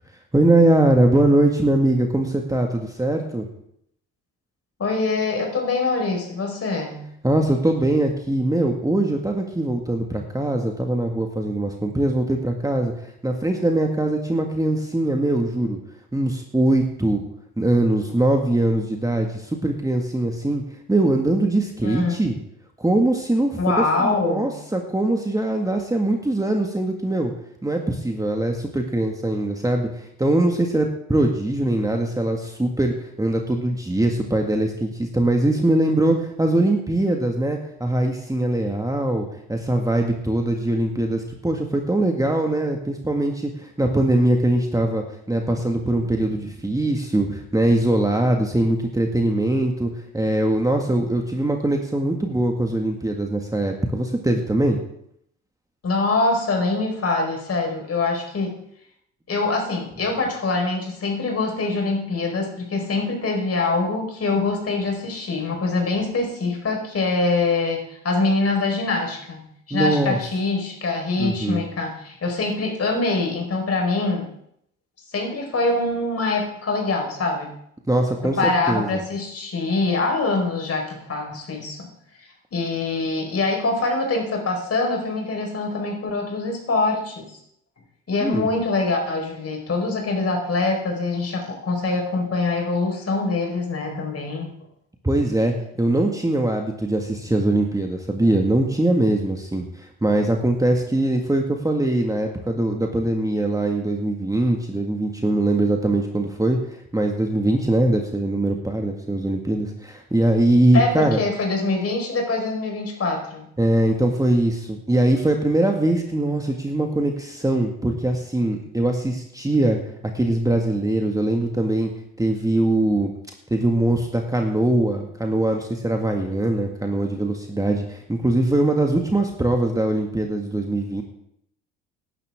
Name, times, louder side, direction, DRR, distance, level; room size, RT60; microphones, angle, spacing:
voice 1, 0.3-3.5 7.2-15.8 16.1-17.2 17.6-20.6 20.9-22.4 22.8-23.6 24.0-27.3 27.6-54.8 69.7-70.2 71.2-71.6 77.9-79.0 88.2-88.5 95.0-106.6 106.9-111.2 113.6-119.8 120.1-121.9 122.2-123.1 123.5-131.0, right 1 dB, 10° right, 2 dB, 1.9 m, -22 dB
voice 2, 4.8-7.1 21.8-22.2 23.6-24.5 55.8-58.5 59.3-74.3 75.1-77.5 78.4-81.9 82.5-87.4 88.1-94.5 110.7-113.5, left 3 dB, 40° left, 2 dB, 4.7 m, -24 dB
18.0 x 10.5 x 3.7 m, 0.72 s
hypercardioid pair, 55°, 39 cm